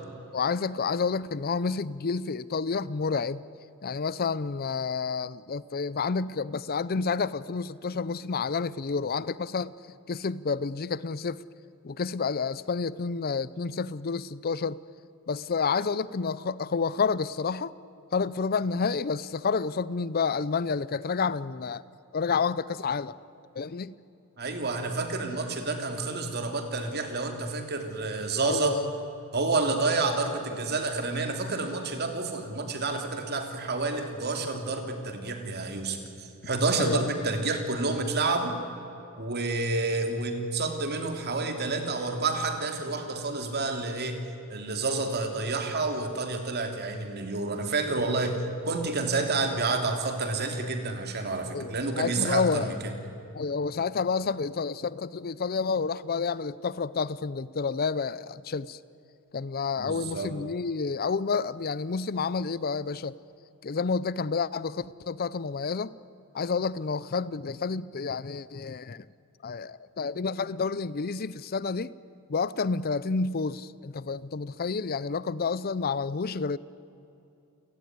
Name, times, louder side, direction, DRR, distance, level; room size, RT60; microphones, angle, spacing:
voice 1, 0.3-3.4 3.8-9.7 10.1-11.4 11.8-14.8 15.3-17.7 18.1-21.8 22.1-23.2 23.6-23.9 28.5-28.9 36.8-37.0 51.5-52.8 53.3-58.8 59.3-63.1 63.6-65.9 66.3-69.1 69.4-71.9 72.3-76.6, left 5 dB, 45° left, 19 dB, 0.5 m, -29 dB
voice 2, 24.4-28.8 29.3-38.6 39.2-44.2 44.5-48.4 48.6-52.9 59.8-60.3, right 3 dB, 45° right, 5 dB, 3.2 m, -29 dB
29.5 x 17.0 x 9.7 m, 2.9 s
head